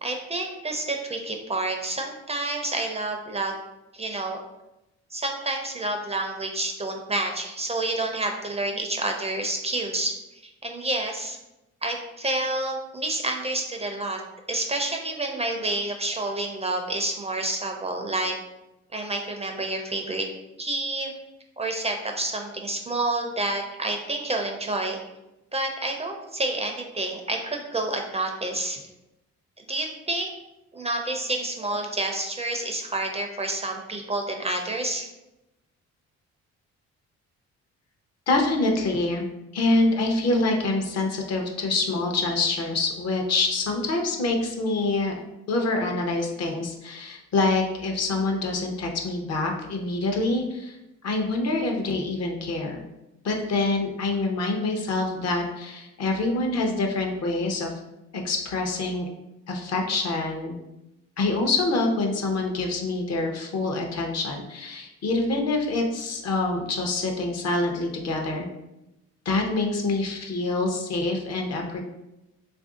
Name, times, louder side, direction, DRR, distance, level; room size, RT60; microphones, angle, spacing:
voice 1, 0.0-3.5 3.9-4.4 5.1-11.4 11.8-14.2 14.5-18.4 18.9-20.3 20.6-21.1 21.6-25.0 25.5-28.8 29.6-30.3 30.7-35.1, right 2 dB, 20° right, 3 dB, 0.4 m, -29 dB
voice 2, 38.3-39.3 39.5-45.1 45.5-50.8 51.0-52.8 53.2-57.7 58.1-59.1 59.5-60.6 61.2-68.5 69.3-71.8, left 2 dB, 55° left, 3 dB, 0.7 m, -26 dB
3.0 x 2.6 x 3.6 m, 0.93 s
cardioid pair, 90°, 30 cm